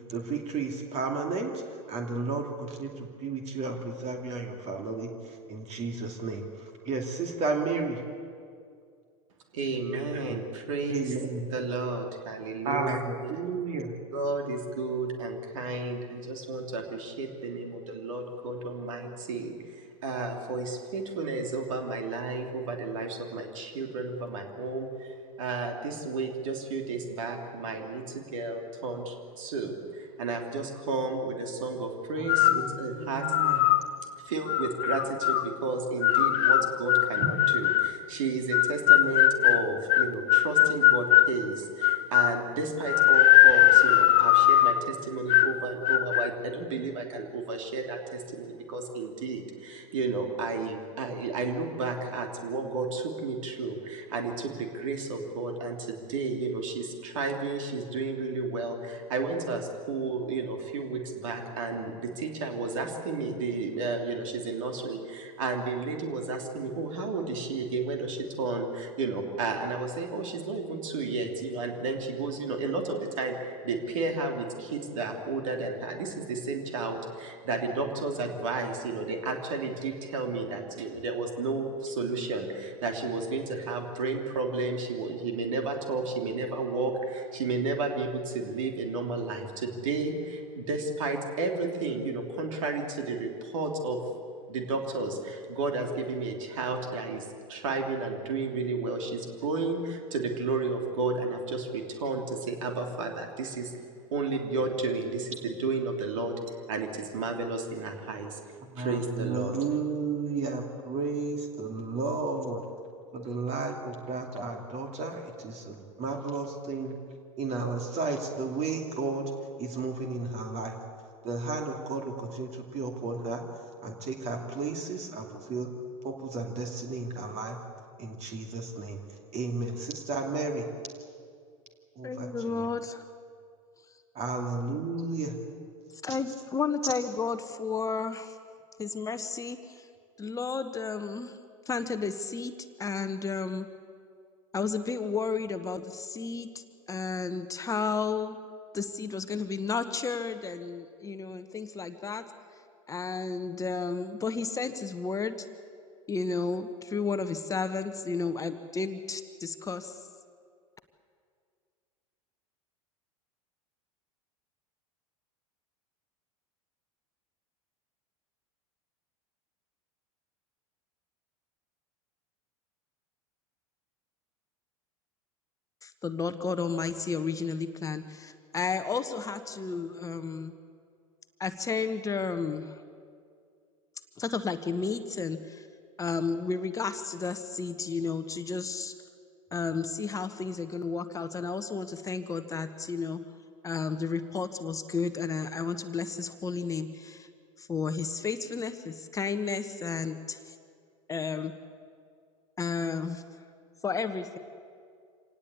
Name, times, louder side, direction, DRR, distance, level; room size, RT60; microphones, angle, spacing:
voice 1, 0.1-1.5 1.9-5.1 5.5-6.4 6.9-8.0 10.3-10.4 10.9-11.5 12.6-13.0 13.3-13.9 32.2-32.3 32.9-33.6 37.2-37.3 108.7-112.6 113.1-116.9 117.4-119.2 119.6-120.7 121.2-123.4 123.8-125.7 126.0-127.6 128.0-129.0 129.3-130.6 132.0-132.3 134.1-135.3 136.1-136.2, right 4 dB, 35° right, 3 dB, 2.6 m, -33 dB
voice 2, 9.5-11.2 11.5-13.3 14.1-33.3 34.2-94.0 94.5-103.7 104.1-108.4 108.7-109.6, right 3 dB, 60° right, 4 dB, 3.2 m, -32 dB
sound 1, 32.3-32.7 33.2-33.9 34.5-35.5 36.0-37.9 38.5-41.3 41.8-42.4 42.9-44.8 45.3-45.6 45.8-46.3, left 15 dB, 45° left, 0.8 m, -20 dB
voice 3, 132.0-133.1 136.0-138.4 138.8-139.9 140.2-141.4 141.7-142.5 142.8-143.7 144.5-148.4 148.7-152.2 152.9-155.5 156.1-160.0 175.8-180.5 181.4-182.8 184.2-185.7 186.0-188.9 189.5-193.2 193.6-197.3 197.6-200.5 201.1-201.5 202.6-203.2 203.8-204.4, left 5 dB, 20° left, 9 dB, 1.1 m, -32 dB
26.0 x 18.5 x 8.5 m, 2.2 s
figure-of-eight pair, 85°, 18 cm